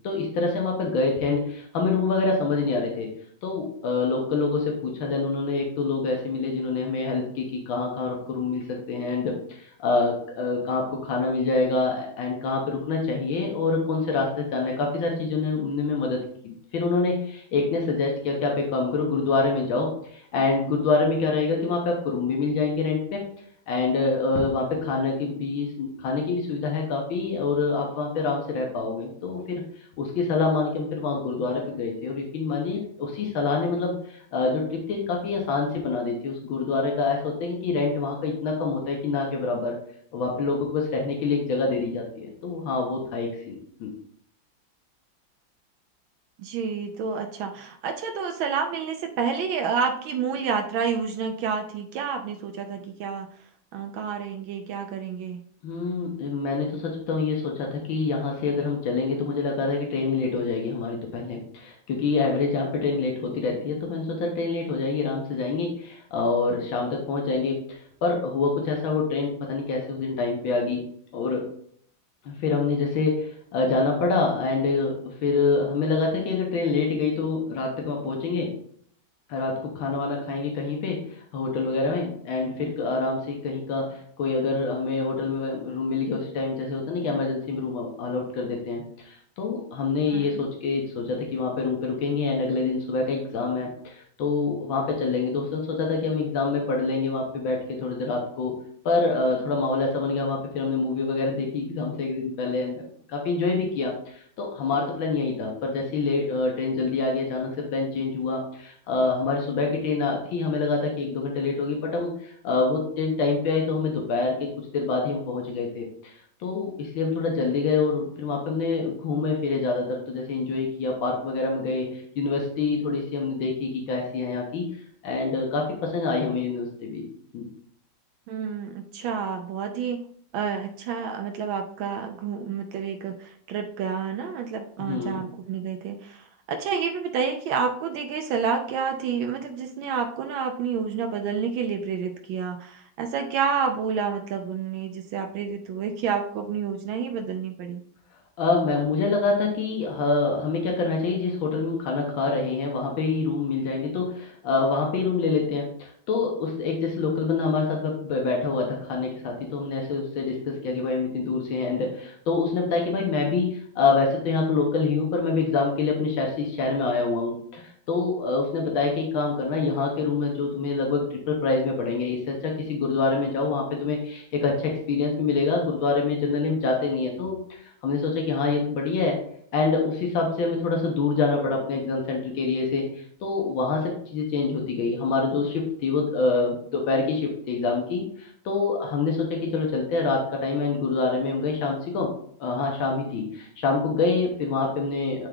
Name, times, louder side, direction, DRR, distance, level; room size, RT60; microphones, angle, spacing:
voice 1, 0.0-3.1 3.4-23.2 23.7-29.6 30.0-39.8 40.1-43.9 55.6-70.8 71.1-71.4 72.3-78.5 79.3-98.5 98.9-102.8 103.1-114.5 114.7-116.1 116.4-124.7 125.0-127.0 127.3-127.5 134.8-135.2 148.4-179.2 179.5-192.1 192.4-195.3, left 4 dB, 85° left, 0 dB, 1.8 m, -26 dB
voice 2, 46.4-53.3 53.7-55.4 90.1-90.4 128.3-130.0 130.3-147.8, right 6 dB, 80° right, 5 dB, 1.4 m, -29 dB
9.8 x 3.4 x 3.6 m, 0.63 s
omnidirectional pair, 2.1 m